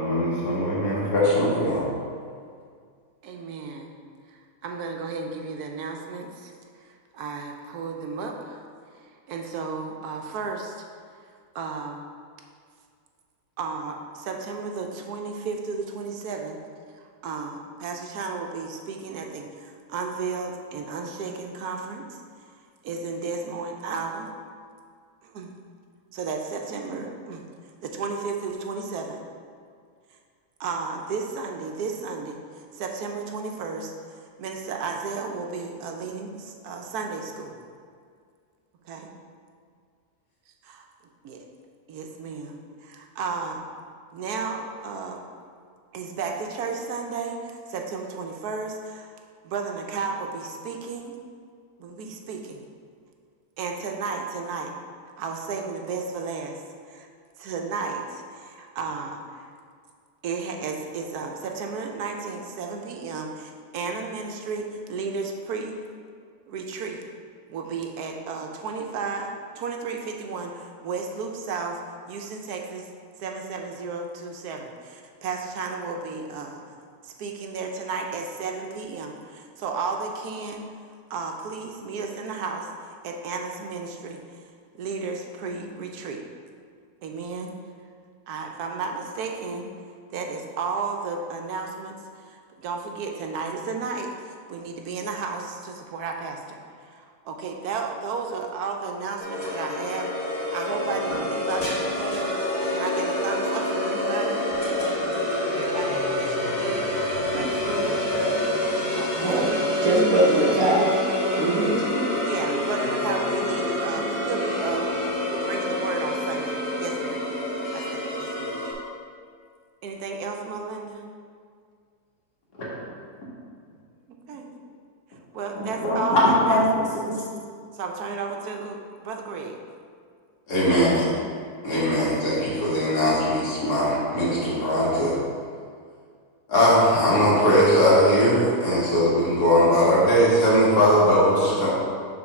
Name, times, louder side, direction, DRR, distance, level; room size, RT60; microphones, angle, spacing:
voice 1, 0.0-1.8 122.7-122.8 125.5-127.2 130.5-131.1 131.6-135.1 136.5-141.7, equal, 80° left, -7 dB, 2.3 m, -20 dB
voice 2, 3.2-3.9 4.6-6.5 6.8-8.6 9.3-10.9 11.5-12.0 13.6-16.6 17.0-22.1 22.8-24.3 25.2-25.5 26.1-27.4 27.8-29.2 30.6-32.4 32.7-33.9 34.4-37.5 38.8-39.1 40.6-40.9 41.2-41.5 41.9-43.6 44.1-45.2 45.9-49.1 49.4-51.1 51.8-52.6 53.6-54.7 55.2-56.6 56.9-57.1 57.4-59.5 60.2-65.8 66.5-67.0 67.5-71.8 72.1-72.9 73.2-76.6 77.0-80.7 81.1-84.2 84.7-86.2 87.0-87.5 88.3-89.7 90.1-92.0 92.2-96.6 96.9-104.4 105.5-108.0 109.0-109.5 112.2-117.2 117.7-118.5 119.8-121.0 124.1-124.5 125.3-126.9 127.7-129.6 130.7-130.8, right 4 dB, 75° right, 3 dB, 1.2 m, -33 dB
sound 1, 99.2-118.7, left 1 dB, 40° left, 2.0 m, -27 dB
voice 3, 109.8-110.9 111.3-112.1, right 1 dB, 60° right, -3 dB, 1.5 m, -21 dB
6.4 x 3.6 x 5.8 m, 2.1 s
omnidirectional pair, 1.7 m